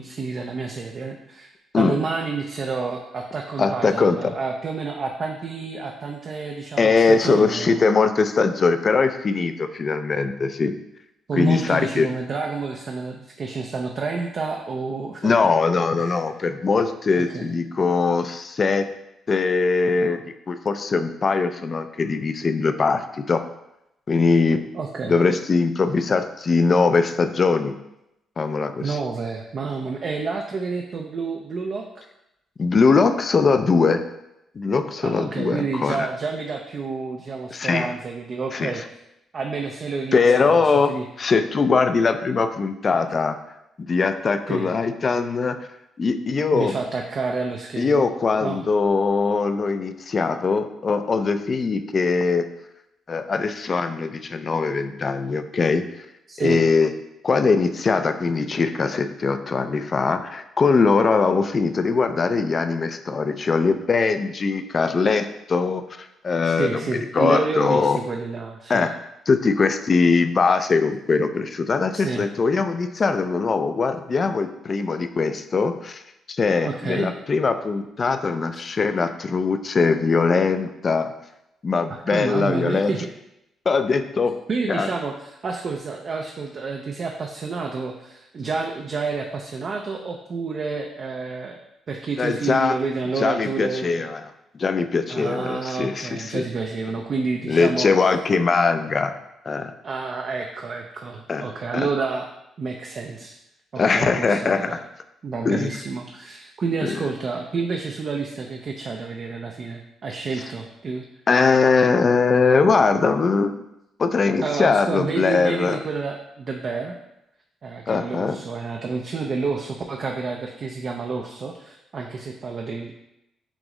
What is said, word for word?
sì, della mia serie. Da Mm. domani inizierò Attack on Attack on Titan. Titan. Ha più o meno ha tanti, ha tante, diciamo, E sono stagioni. uscite molte stagioni, però è finito finalmente, sì. Con Quindi molti sai dici come che... Dragon Ball che, stanno- che ce ne stanno trenta o... No, no, no, no, per molte Ok. ti dico sette, di cui forse un paio sono anche divise in due parti, no? Quindi Ok. dovresti improvvisarti nove stagioni, famola così. nove, mamma mia. E l'altro che hai detto Blue, Blue Lock? Blue Lock sono a due, Blue Lock sono Ah, a ok, due quindi già, ancora. già mi dà più, diciamo, speranza, Sì, che dico, sì, sì. ok, almeno se lo inizio posso Però finire. se tu guardi la prima puntata di Attack on Sì, Titan, i- mi fa io, attaccare allo io schermo. No, quando l'ho iniziato ho, ho due figli che eh, adesso hanno diciannove venti anni, ok? sì, E quando è iniziata, quindi circa sette otto anni fa, con loro avevo finito di guardare gli anime storici, Holly e Benji, Carletto, eh, sì, non mi sì, li ho, li ho visti ricordo, quelli là, eh, sì, tutti questi base con cui ero cresciuto. Ad un certo ho detto, sì, vogliamo iniziare da uno nuovo, guardiamo il primo di questo. C'è ok, nella prima puntata una scena truce, violenta, ma bella mamma mia. violenta. Ho detto, Quindi cazzo. diciamo, ascolta, ascolta, eh, ti sei appassionato, già, già eri appassionato oppure eh, perché i tuoi Eh, figli lo già, vedono già allora mi tu le... piacevano, già mi piacevano, Ah, sì, sì, ok, già ti sì. piacevano, quindi Leggevo diciamo... anche i manga. eh, Ah, ecco, ecco, eh, ok, allora make sense. Ok, capisco. Va eh. benissimo. Quindi ascolta, qui invece sulla lista che, che c'hai da vedere alla fine? Hai scelto? Ti- Eh, guarda, mm, potrei Allora, ascolta, iniziarlo, vedi, vediti Blair. quella The Bear, eh, che è Ah, l'orso, è ah. la traduzione dell'orso, poi capirai perché si chiama l'orso, anche se parla di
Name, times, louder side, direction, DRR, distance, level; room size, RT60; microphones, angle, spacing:
voice 1, 0.0-1.5 1.8-7.9 11.3-15.3 16.0-16.2 17.1-17.5 24.7-25.2 28.8-32.0 35.0-38.8 39.3-41.1 44.5-44.7 46.5-48.1 48.4-48.6 56.3-56.6 66.4-68.9 71.9-72.3 76.6-77.1 82.1-83.1 84.5-91.6 91.9-94.1 95.1-97.9 99.8-102.3 102.6-103.3 103.7-104.8 105.2-111.1 111.4-111.5 114.4-117.0 117.6-122.9, right 4 dB, 50° right, 2 dB, 0.4 m, -29 dB
voice 2, 3.6-4.4 6.8-10.7 11.3-12.1 15.2-18.9 19.3-23.4 24.1-24.6 25.1-27.7 28.4-29.0 32.6-34.0 34.6-36.1 37.5-37.9 38.5-38.7 40.1-40.9 41.2-43.4 43.8-45.6 46.0-46.7 47.8-52.5 53.1-56.0 56.4-56.9 57.2-68.0 68.7-68.9 69.3-76.0 76.3-81.1 81.6-82.9 83.7-84.3 84.7-84.9 92.2-92.8 93.2-94.2 94.6-96.5 97.5-99.1 99.5-99.7 101.3-101.4 101.7-101.9 103.8-104.8 105.4-105.7 111.3-113.6 114.0-115.8 117.9-118.4, left 4 dB, 40° left, 8 dB, 0.3 m, -21 dB
6.0 x 2.0 x 3.7 m, 0.86 s
cardioid pair, 90°, 0 cm